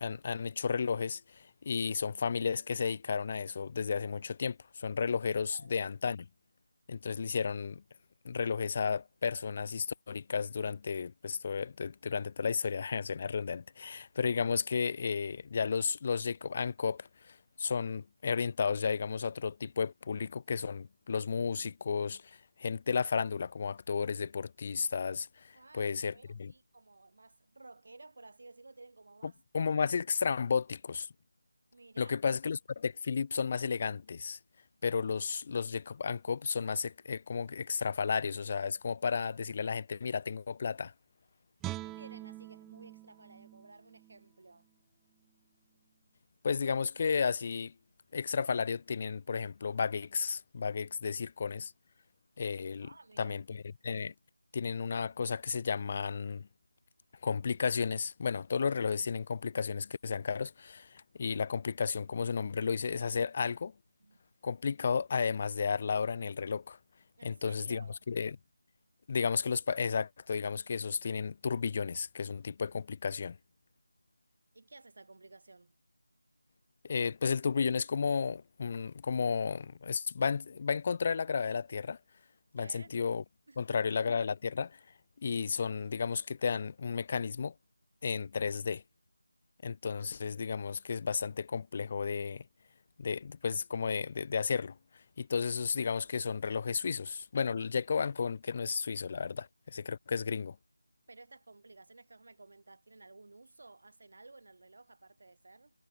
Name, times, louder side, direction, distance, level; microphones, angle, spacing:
voice 1, 0.0-6.3 6.9-7.8 8.2-26.5 29.5-31.1 32.0-34.4 34.8-40.9 46.4-47.7 48.1-51.7 52.4-52.9 53.2-54.1 54.5-56.5 57.2-63.7 64.4-66.8 67.2-68.4 69.1-73.4 76.8-82.0 82.5-83.2 83.6-84.8 85.2-87.5 88.0-88.8 89.6-92.5 93.0-94.8 95.2-100.6, left 5 dB, 25° left, 1.0 m, -33 dB
voice 2, 5.4-5.8 25.5-29.4 31.7-32.2 41.7-44.7 52.8-53.4 64.0-64.2 67.2-68.0 74.5-75.7 82.6-82.9 83.5-83.8 101.1-105.7, right 3 dB, 45° right, 4.9 m, -55 dB
Guitar, 41.6-44.8 45.2-45.3, right 16 dB, 5° right, 0.3 m, -45 dB
figure-of-eight pair, 165°, 0 cm